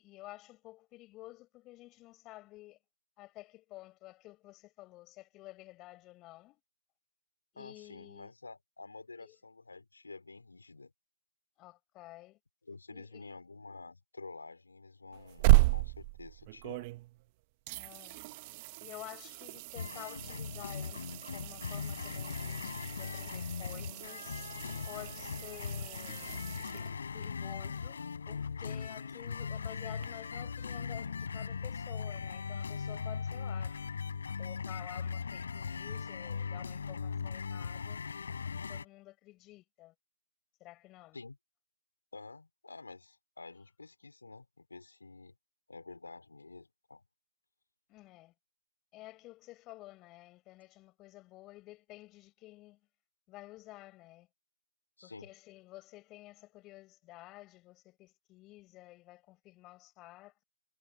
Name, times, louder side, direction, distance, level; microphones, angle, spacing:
voice 1, 0.0-2.8 3.2-6.6 7.5-8.3 9.2-9.4 11.6-12.4 12.9-13.4 17.7-24.5 24.9-26.3 27.1-33.9 34.4-38.0 38.7-39.9 40.6-41.2 47.9-48.3 48.9-52.8 53.3-54.3 55.0-60.4, left 18 dB, 15° left, 6.9 m, -52 dB
voice 2, 7.6-10.9 12.7-16.9 41.1-41.4 42.1-45.3 45.7-47.0 55.0-55.3, left 3 dB, 85° left, 4.1 m, -49 dB
sound 1, 15.1-17.3 17.7-27.3 30.0-30.1, right 24 dB, 25° right, 0.9 m, -33 dB
sound 2, 19.7-38.8, left 6 dB, 60° left, 4.9 m, -39 dB
hypercardioid pair, 155°, 0 cm